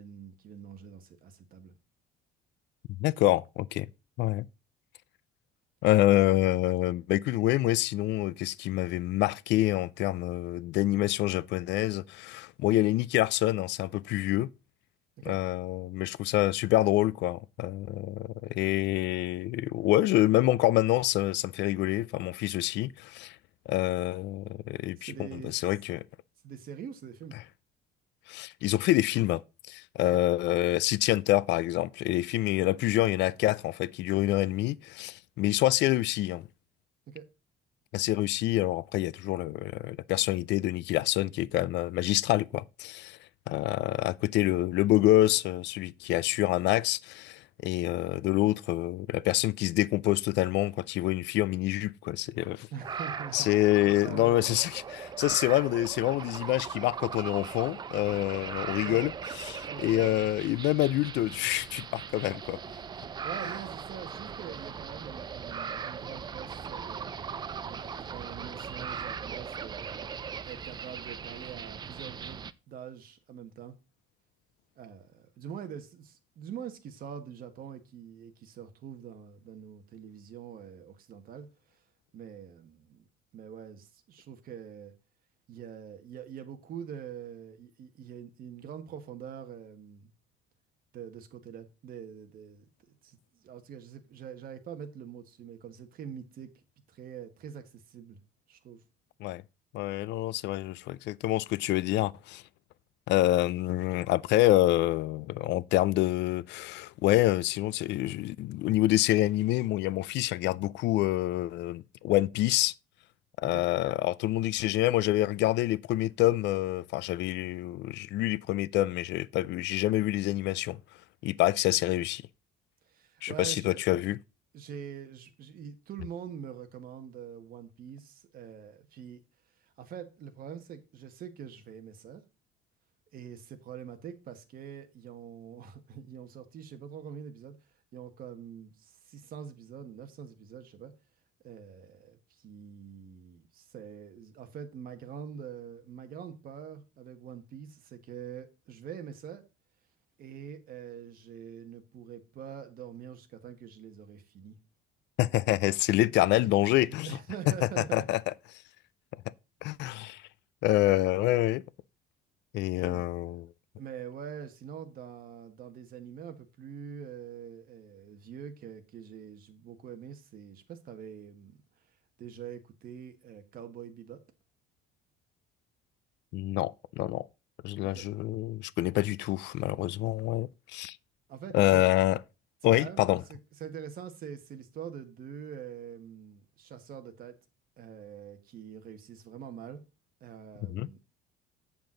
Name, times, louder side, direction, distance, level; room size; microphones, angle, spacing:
voice 1, 0.0-1.7 15.2-15.3 25.0-25.7 26.4-27.4 37.1-37.3 52.7-53.5 53.8-54.6 58.8-59.0 59.6-60.3 63.2-67.1 67.6-72.4 72.7-73.8 74.8-81.8 82.1-83.1 83.3-84.9 85.5-90.1 90.9-92.6 93.0-96.5 96.9-98.2 98.5-98.8 113.4-113.6 122.9-123.8 124.5-129.2 129.6-132.2 133.1-137.6 137.9-140.9 141.4-149.4 150.2-154.6 157.1-158.0 162.8-163.1 163.8-171.6 172.2-174.2 177.8-178.0 181.3-182.0 182.8-183.0 183.3-187.3 187.8-189.8 190.2-191.1, right 8 dB, 50° right, 1.4 m, -44 dB
voice 2, 3.0-3.9 4.2-4.4 5.8-14.5 15.2-23.4 23.7-26.0 28.3-29.4 29.7-36.5 37.9-43.2 43.5-52.7 53.3-59.1 59.4-62.6 99.2-99.4 99.7-102.4 103.1-112.7 113.4-120.8 121.2-122.2 123.2-124.2 155.2-157.2 157.9-158.2 159.6-160.2 160.6-161.6 162.5-163.5 176.3-177.3 177.6-181.0 181.5-182.2 182.6-183.2 190.7-190.9, left 16 dB, 70° left, 0.5 m, -27 dB
sound 1, 52.8-72.5, right 7 dB, 25° right, 0.4 m, -39 dB
7.8 x 7.0 x 3.8 m
cardioid pair, 155°, 19 cm